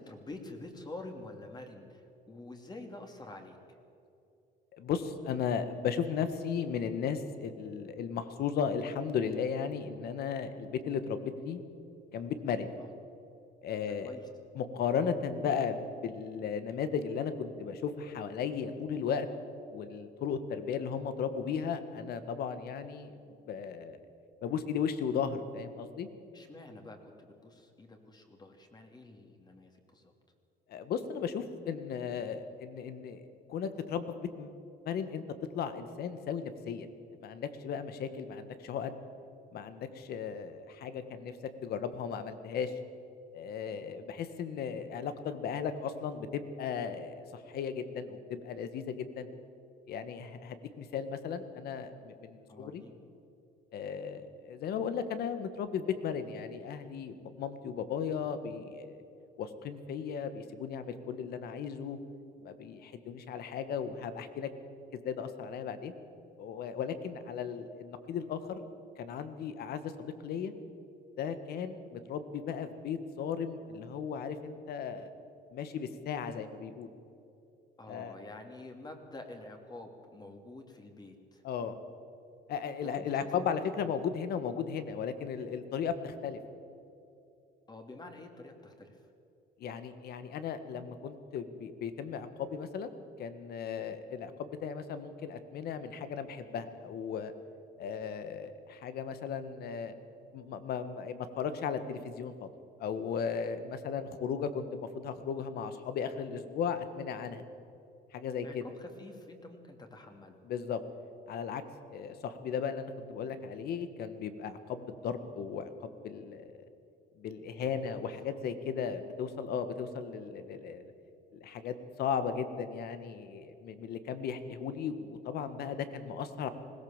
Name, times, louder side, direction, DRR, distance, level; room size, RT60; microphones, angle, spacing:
voice 1, 0.0-3.8 12.8-12.9 13.9-14.3 26.3-30.1 52.5-53.0 77.8-81.4 82.8-83.9 87.7-89.0 108.4-110.4 117.5-118.1, left 2 dB, 25° left, 4 dB, 2.8 m, -48 dB
voice 2, 4.7-11.6 12.1-12.7 13.6-14.2 14.5-19.3 19.7-23.2 23.5-24.0 24.4-26.1 30.7-33.2 33.5-34.6 34.8-35.2 35.5-36.9 37.2-38.9 39.5-41.3 41.6-42.7 43.3-49.3 49.9-52.8 53.7-59.0 59.4-62.0 62.4-64.5 65.0-65.9 66.4-68.6 69.0-70.5 71.2-75.1 75.5-76.9 77.9-78.2 81.4-81.7 82.5-86.4 89.6-97.3 97.8-99.9 100.3-102.5 102.8-107.4 108.1-108.6 110.4-110.8 111.3-111.6 111.9-116.5 117.2-120.9 121.3-126.5, left 7 dB, 65° left, 11 dB, 1.6 m, -36 dB
20.5 x 17.5 x 7.4 m, 2.7 s
cardioid pair, 110°, 17 cm